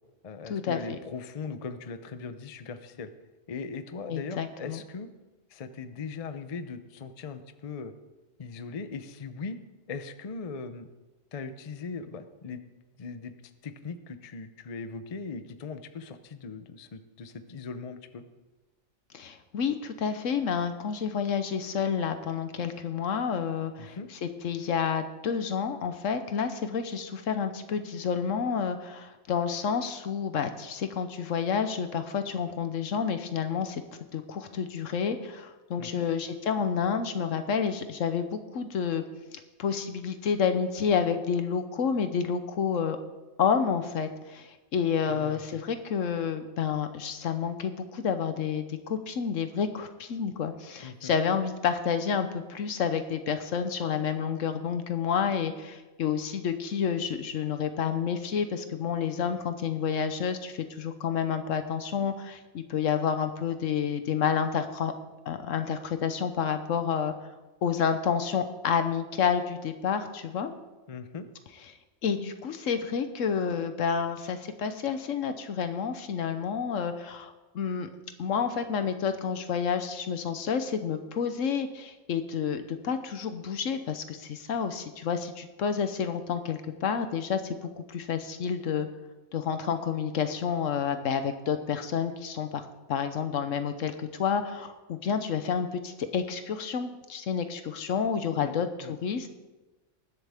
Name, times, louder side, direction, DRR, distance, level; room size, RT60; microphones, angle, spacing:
voice 1, 0.2-3.1 3.5-5.1 5.5-7.9 8.4-9.6 9.9-10.9 11.3-12.6 13.0-13.3 13.6-18.2 23.8-24.1 35.8-36.1 45.1-45.6 50.8-51.1 70.9-71.3 98.3-98.6 98.8-98.9, left 4 dB, 40° left, 10 dB, 0.6 m, -39 dB
voice 2, 4.1-4.8 19.1-33.8 34.1-39.0 39.6-43.0 43.4-64.9 65.3-67.1 67.6-70.5 72.0-77.9 78.2-88.9 89.3-99.3, left 7 dB, 70° left, 9 dB, 1.2 m, -29 dB
20.0 x 7.7 x 3.6 m, 1.1 s
omnidirectional pair, 1.4 m